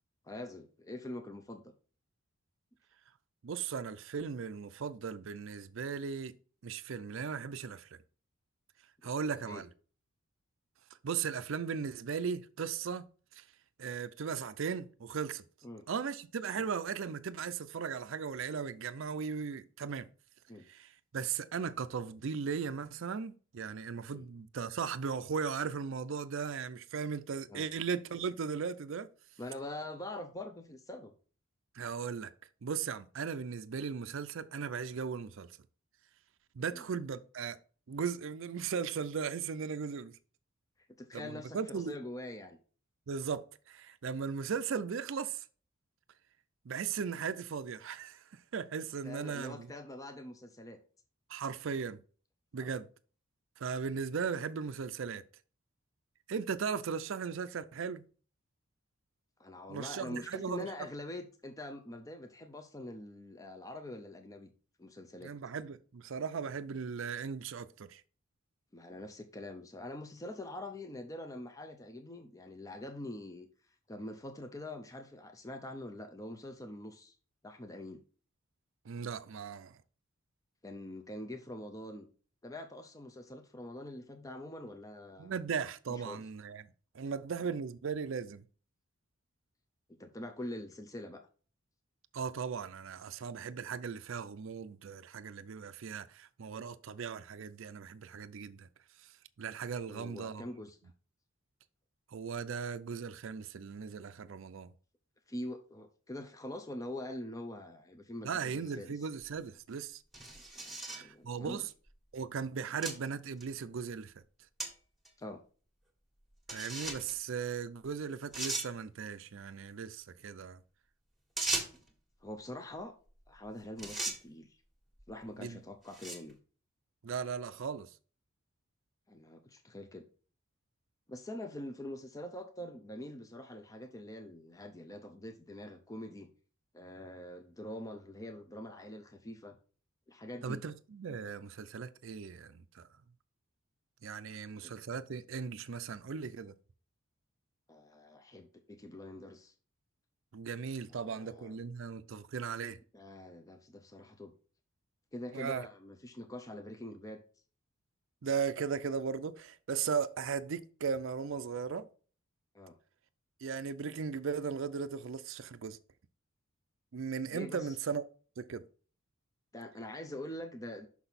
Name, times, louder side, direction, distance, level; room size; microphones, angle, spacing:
voice 1, 0.2-1.7 9.0-9.6 15.6-15.9 16.6-16.7 20.5-20.6 24.1-24.3 27.5-27.7 29.4-31.1 36.6-36.9 41.0-42.6 49.0-50.8 52.6-52.7 59.4-64.5 64.8-65.3 68.7-73.5 73.9-77.2 77.4-78.0 80.6-82.1 82.4-85.3 85.9-86.3 87.4-87.5 90.0-91.3 99.9-100.8 105.3-109.1 110.5-111.7 115.2-115.4 122.2-122.9 123.3-124.6 125.1-126.4 129.1-130.0 131.1-136.3 136.7-139.6 140.1-140.6 144.6-144.7 147.7-149.5 150.9-151.6 152.9-154.3 155.1-157.2 162.5-162.8 167.3-167.8 169.5-170.9, left 1 dB, 15° left, 0.6 m, -44 dB
voice 2, 3.4-6.3 6.6-7.9 9.0-9.7 11.0-13.1 13.4-13.5 13.8-15.4 15.9-20.1 20.7-20.9 21.1-29.1 31.8-32.3 32.6-35.5 36.6-37.6 37.9-40.1 41.1-42.0 43.1-45.4 46.7-48.2 48.5-49.7 51.3-52.0 52.5-52.9 53.6-55.2 56.3-58.0 59.7-60.7 65.2-68.0 78.9-79.7 85.2-86.6 86.9-88.4 92.1-98.7 99.4-100.4 102.1-104.7 108.2-110.0 111.0-111.6 112.1-114.1 116.5-120.6 125.4-125.6 127.0-127.9 140.4-142.8 144.0-146.5 150.3-152.8 155.3-155.7 158.2-161.8 163.4-165.8 166.9-168.0 168.4-168.6, right 6 dB, 65° right, 0.5 m, -37 dB
sound 1, 109.2-109.3 110.1-111.1 111.9-112.0 112.8-113.0 113.4-113.5 114.6-114.7 115.1-115.2 116.5-117.1 117.8-117.9 118.3-118.7 121.4-121.9 123.3-123.5 123.8-124.2 125.0-125.2 125.8-126.3, right 2 dB, ahead, 1.6 m, -37 dB
5.9 x 5.9 x 4.1 m
head